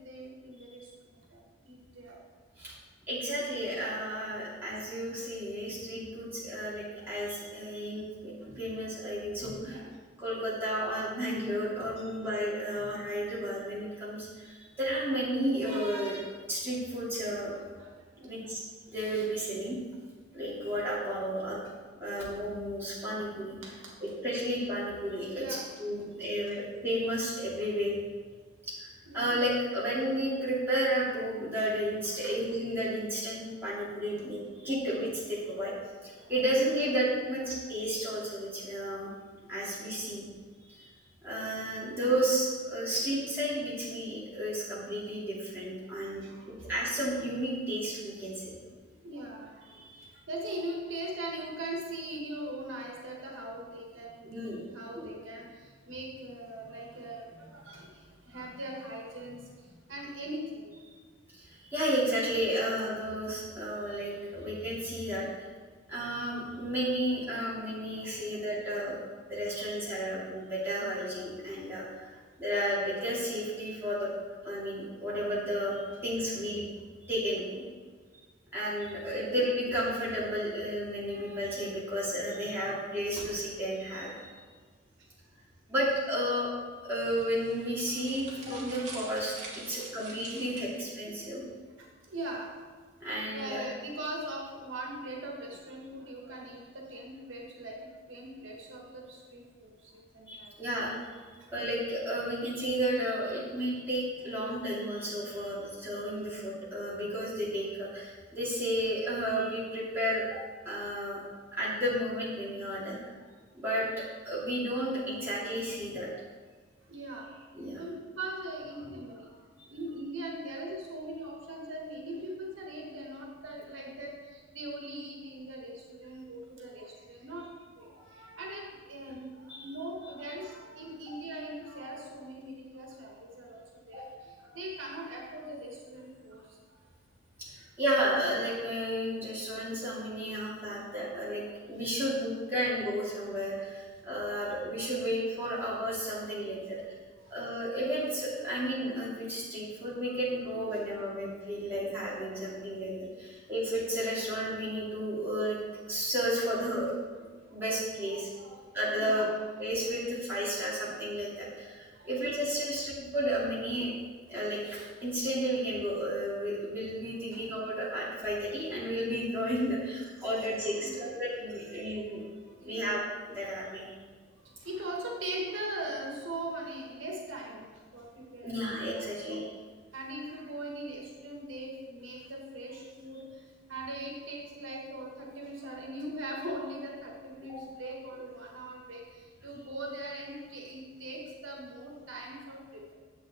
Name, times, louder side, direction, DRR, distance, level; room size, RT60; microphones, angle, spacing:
voice 1, 0.0-2.2 9.6-9.9 12.0-12.2 17.5-18.5 23.6-23.9 25.3-25.6 29.1-29.3 32.2-32.4 35.6-35.7 36.2-36.3 37.2-37.4 39.6-39.7 41.8-42.1 46.2-46.7 48.6-60.7 61.1-61.2 67.3-67.4 67.9-68.3 75.1-75.2 79.1-79.4 85.0-85.1 89.6-89.9 90.4-90.5 91.8-92.5 93.3-100.6 115.8-116.0 116.9-119.4 119.7-127.5 127.8-136.8 146.6-146.7 147.2-147.4 151.2-151.3 152.4-152.5 157.5-157.6 158.1-158.6 159.0-159.3 161.9-162.8 167.3-167.4 167.9-168.0 170.0-170.3 170.7-171.1 172.5-172.9 174.4-179.4 179.9-192.9, right 1 dB, 75° right, -1 dB, 1.6 m, -41 dB
voice 2, 3.1-9.8 10.2-17.5 18.2-18.6 18.9-19.8 20.3-21.6 22.0-23.5 24.0-27.9 28.6-28.9 29.1-35.7 36.0-39.1 39.5-40.2 40.7-40.9 41.2-48.5 54.2-54.7 55.0-55.1 61.3-65.5 65.9-69.0 69.3-72.1 72.4-74.1 74.4-76.7 77.0-77.7 78.5-84.3 85.7-86.5 86.8-91.4 93.0-93.6 100.3-101.0 101.5-111.2 111.5-113.0 113.5-113.9 114.2-116.1 117.5-117.8 129.5-129.7 133.9-134.0 137.4-146.8 147.3-155.6 155.9-156.9 157.5-158.3 158.7-159.2 159.6-164.0 164.3-172.2 172.6-173.0 173.3-173.8 178.4-179.4 187.5-187.6, equal, 10° right, -8 dB, 2.7 m, -32 dB
sound 1, 87.0-91.0, right 2 dB, 35° right, 2.1 m, -46 dB
9.7 x 7.6 x 3.7 m, 1.5 s
head